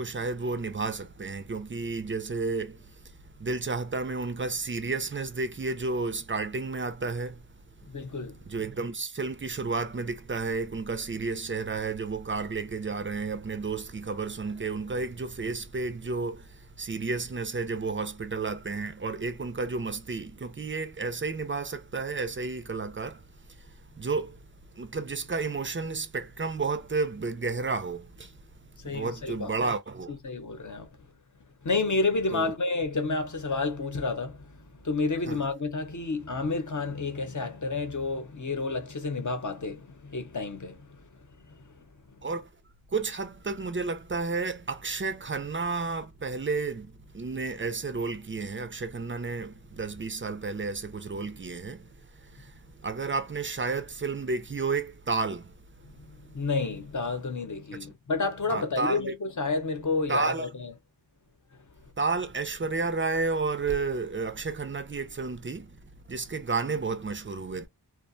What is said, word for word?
तो शायद वो निभा सकते हैं, क्योंकि जैसे दिल चाहता में उनका सीरियसनेस देखिए जो स्टार्टिंग में आता है, बिल्कुल। जो एकदम फिल्म की शुरुआत में दिखता है, एक उनका सीरियस चेहरा है जब वो कार लेके जा रहे हैं अपने दोस्त की खबर सुन के, उनका एक जो फेस पे एक जो सीरियसनेस है जब वो हॉस्पिटल आते हैं, और एक उनका जो मस्ती, क्योंकि ये ऐसा ही निभा सकता है, ऐसा ही कलाकार जो मतलब जिसका इमोशन स्पेक्ट्रम बहुत गहरा हो, सही बहुत सही बात है, बड़ा आप हो। बिल्कुल सही बोल रहे हैं आप। नहीं, मेरे भी तो दिमाग में जब मैं आपसे सवाल पूछ रहा था तो मेरे भी हाँ, दिमाग में था कि आमिर खान एक ऐसे एक्टर हैं जो ये रोल अच्छे से निभा पाते एक टाइम पे। और कुछ हद तक मुझे लगता है अक्षय खन्ना पहले ने ऐसे रोल किए हैं, अक्षय खन्ना ने दस बीस साल पहले ऐसे कुछ रोल किए हैं। अगर आपने शायद फिल्म देखी हो एक ताल। नहीं, ताल तो नहीं देखी, अच्छा, बट आप थोड़ा हाँ बताइए ताल, मेरे को, शायद मेरे को याद ताल आ जाए। ताल ऐश्वर्या राय और अ, अक्षय खन्ना की एक फिल्म थी जिसके गाने बहुत मशहूर हुए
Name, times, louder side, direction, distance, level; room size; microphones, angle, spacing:
voice 1, 0.0-7.5 7.9-8.1 8.5-24.4 24.8-28.5 28.8-30.2 32.3-32.5 35.3-35.4 42.2-42.5 42.9-56.3 58.5-59.1 60.1-60.5 62.0-67.7, right 4 dB, 30° right, 0.4 m, -32 dB
voice 2, 7.8-8.4 28.8-29.7 30.1-30.9 31.6-41.1 41.4-41.7 56.0-60.7 61.5-61.6, left 3 dB, 45° left, 0.8 m, -30 dB
2.4 x 2.2 x 2.6 m
wide cardioid pair, 50°, 41 cm